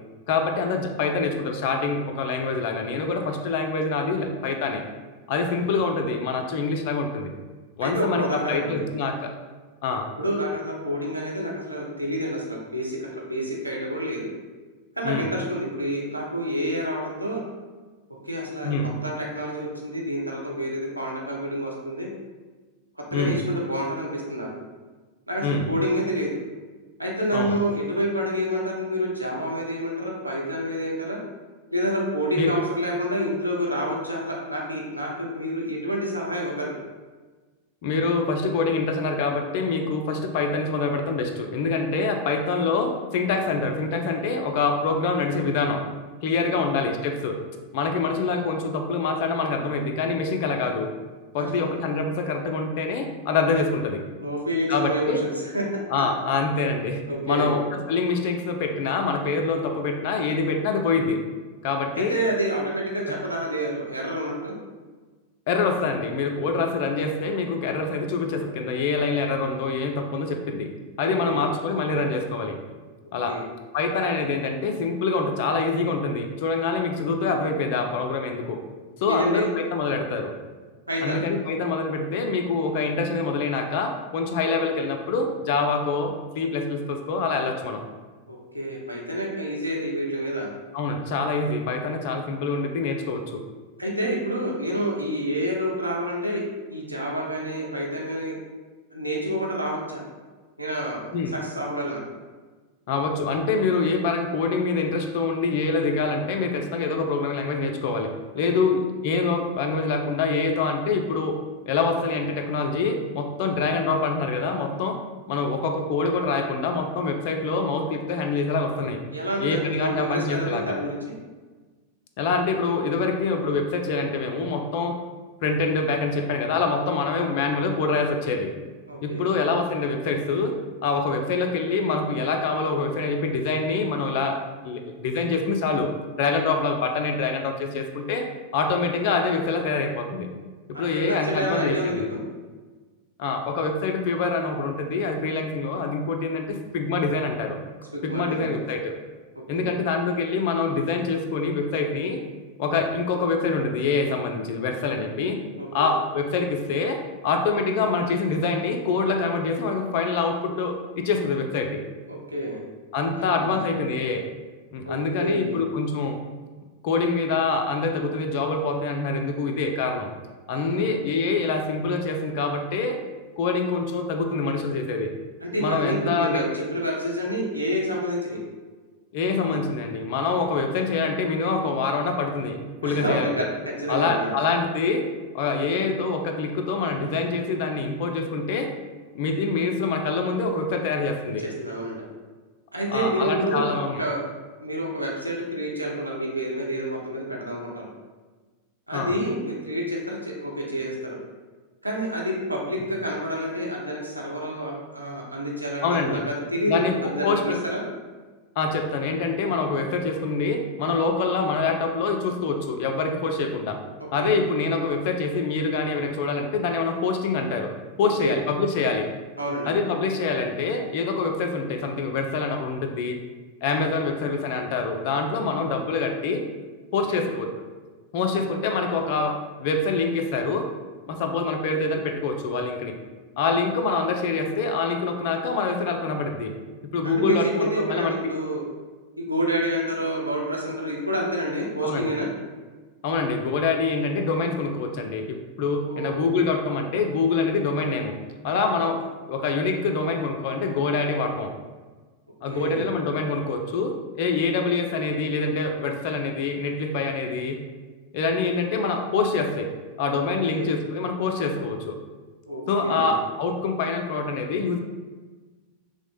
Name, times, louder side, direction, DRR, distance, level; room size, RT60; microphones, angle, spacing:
voice 1, 0.3-4.8 5.3-7.3 7.8-9.4 9.8-10.1 15.0-15.3 18.6-18.9 23.1-23.4 25.4-25.7 27.3-27.6 32.4-32.5 37.8-45.8 46.2-47.4 47.7-50.9 51.3-54.0 54.7-55.2 55.9-61.2 61.6-62.2 65.5-70.7 71.0-72.6 73.1-73.4 73.7-78.6 79.0-80.3 81.0-87.8 90.7-93.4 101.1-101.3 102.9-111.4 111.7-115.0 115.3-119.0 119.4-120.8 122.2-125.0 125.4-128.5 129.0-130.6 130.8-138.3 138.5-140.3 140.7-142.1 143.2-147.6 148.0-148.9 149.5-152.2 152.6-155.4 155.7-161.8 162.9-164.2 164.7-166.2 166.8-170.1 170.5-173.0 173.4-175.1 175.6-176.5 179.1-183.3 183.9-185.1 185.3-188.7 189.1-191.4 192.9-194.0 198.9-199.1 205.8-206.2 206.7-207.6 208.6-213.8 214.1-217.7 218.0-219.1 219.7-223.2 223.6-226.4 226.9-227.7 228.1-230.7 231.1-232.9 233.4-236.5 236.8-238.3 241.8-242.1 243.0-248.1 248.4-249.0 249.3-251.5 252.4-257.6 258.1-259.7 260.0-262.0 262.7-264.8, left 4 dB, 50° left, 4 dB, 0.3 m, -25 dB
voice 2, 7.8-8.8 10.2-14.2 15.0-17.4 18.2-22.1 23.1-24.5 25.3-26.3 27.0-31.2 31.7-36.8 46.5-46.6 48.0-48.1 51.4-51.7 54.2-56.1 57.1-57.6 61.9-64.5 71.0-71.4 73.3-73.4 79.0-79.5 80.9-81.2 88.3-90.5 93.8-96.4 96.7-98.4 98.9-100.0 100.6-102.0 108.4-108.7 119.1-121.0 128.9-129.3 140.7-142.2 147.9-148.5 149.3-149.7 155.6-155.9 162.1-162.6 163.1-163.6 164.8-165.6 170.5-171.0 175.4-178.4 182.8-184.3 191.4-192.1 192.7-194.2 194.6-197.9 198.9-201.2 201.8-207.8 214.0-214.3 218.0-218.3 219.4-219.8 227.1-227.2 228.3-228.4 237.0-238.6 239.2-242.3 245.9-246.3 248.8-248.9 252.5-252.9 260.2-260.7 262.5-263.1, equal, 85° right, -2 dB, 0.5 m, -28 dB
2.9 x 2.0 x 2.9 m, 1.3 s
figure-of-eight pair, 90°, 0 cm